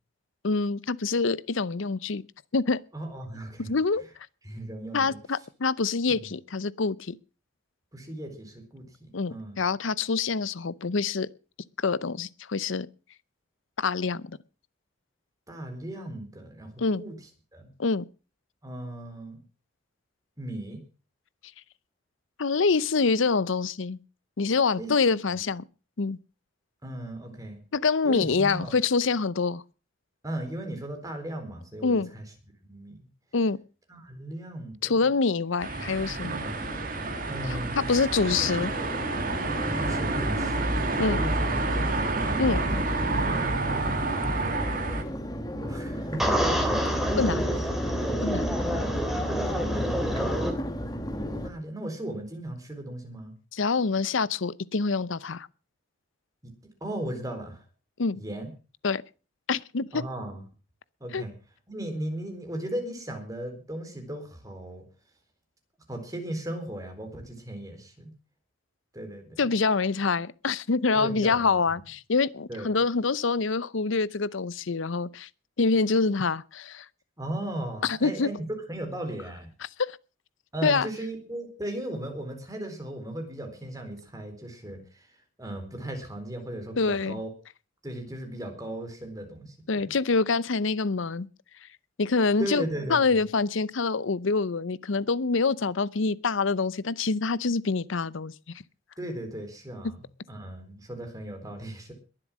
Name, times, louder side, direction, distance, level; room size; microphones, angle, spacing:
voice 1, 0.4-2.2 2.5-2.8 3.6-4.0 4.9-7.2 9.1-11.3 11.8-12.9 13.8-14.4 16.8-17.0 17.8-18.0 22.4-24.0 24.4-25.6 26.0-26.2 27.7-29.6 31.8-32.1 33.3-33.6 34.8-36.4 37.8-38.7 41.0-41.2 42.4-42.6 47.2-47.5 48.2-48.5 53.5-55.5 58.0-58.2 58.8-59.0 59.5-60.0 61.1-61.2 69.4-75.3 75.6-76.9 77.8-78.3 79.9-80.0 80.6-80.9 86.8-87.2 89.7-91.3 91.6-91.7 92.0-92.6 92.9-98.3, left 4 dB, 70° left, 0.7 m, -26 dB
voice 2, 2.9-3.7 4.4-5.2 6.1-6.3 7.9-9.6 15.5-17.2 17.5-17.7 18.6-19.4 20.4-20.8 24.8-24.9 25.3-25.4 26.8-27.6 28.0-28.8 30.2-32.2 32.7-33.1 33.9-35.0 37.3-38.3 39.8-42.1 43.2-44.0 45.6-46.3 46.6-46.8 47.2-47.5 48.1-48.7 49.7-50.3 51.4-53.3 56.4-56.5 56.8-57.6 58.1-58.5 59.9-60.4 61.0-61.3 61.7-64.8 65.9-68.1 68.9-69.5 70.9-71.6 72.5-72.7 77.2-79.5 80.5-87.3 87.8-89.9 92.4-93.0 99.0-101.9, right 1 dB, 15° right, 4.0 m, -37 dB
sound 1, 35.6-45.0, right 2 dB, 40° right, 2.2 m, -29 dB
Crowd, 36.3-51.5, equal, 20° left, 1.5 m, -35 dB
sound 2, 46.2-50.5, equal, ahead, 2.8 m, -27 dB
22.0 x 7.8 x 6.1 m
head